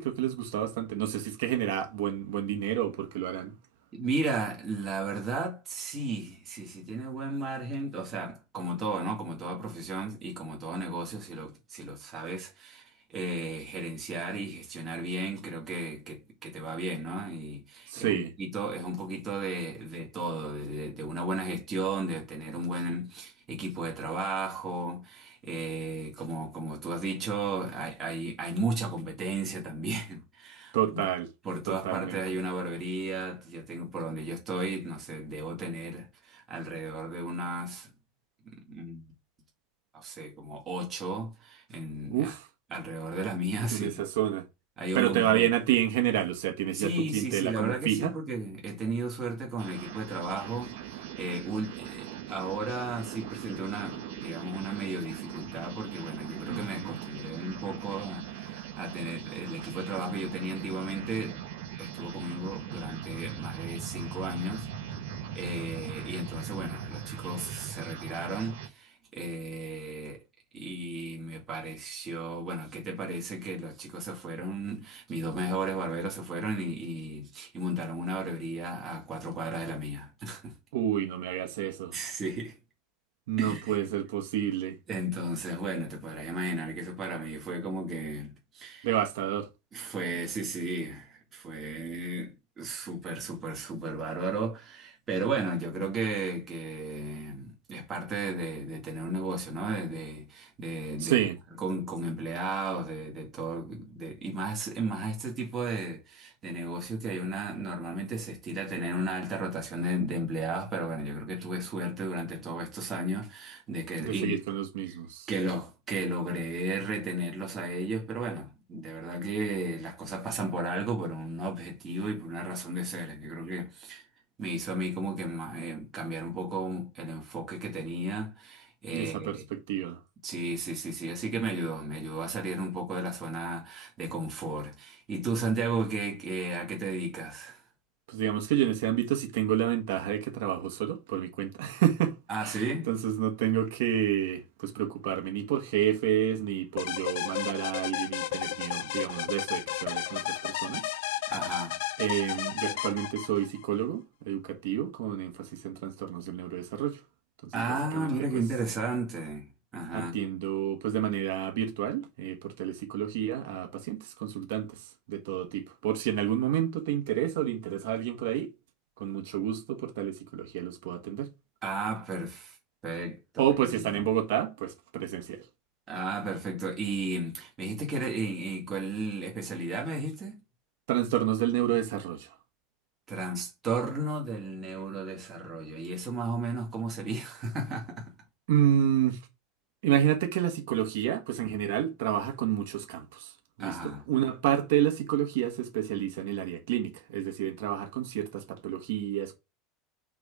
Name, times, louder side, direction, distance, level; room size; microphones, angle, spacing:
voice 1, 0.0-3.5 17.9-18.3 30.7-31.3 31.7-32.2 42.1-42.5 43.7-44.4 44.9-48.1 56.5-57.0 80.7-81.9 83.3-84.7 88.8-89.5 101.0-101.4 114.0-115.3 128.9-130.0 138.1-142.1 142.4-150.8 152.0-157.0 157.4-158.1 159.9-168.5 169.0-171.3 173.4-175.5 180.9-182.3 188.5-189.2 189.8-193.3 193.6-199.3, right 12 dB, 85° right, 1.4 m, -29 dB
voice 2, 3.9-31.0 31.4-37.9 38.7-39.1 39.9-42.3 42.7-44.0 44.8-45.5 46.7-61.4 61.8-64.7 65.3-70.2 70.5-80.5 81.9-82.6 83.4-83.8 84.9-88.9 89.7-101.2 101.6-114.4 114.9-115.0 115.3-124.0 124.4-129.4 130.2-137.6 142.3-142.9 151.3-151.8 157.5-159.5 159.7-160.2 171.6-172.6 172.8-173.4 173.7-174.0 175.9-180.4 183.1-188.1 193.6-194.0, right 2 dB, 20° right, 2.0 m, -34 dB
sound 1, 49.6-68.7, right 10 dB, 70° right, 1.5 m, -40 dB
sound 2, 146.8-153.6, left 15 dB, 85° left, 0.4 m, -33 dB
6.1 x 3.5 x 4.8 m
supercardioid pair, 180°, 0 cm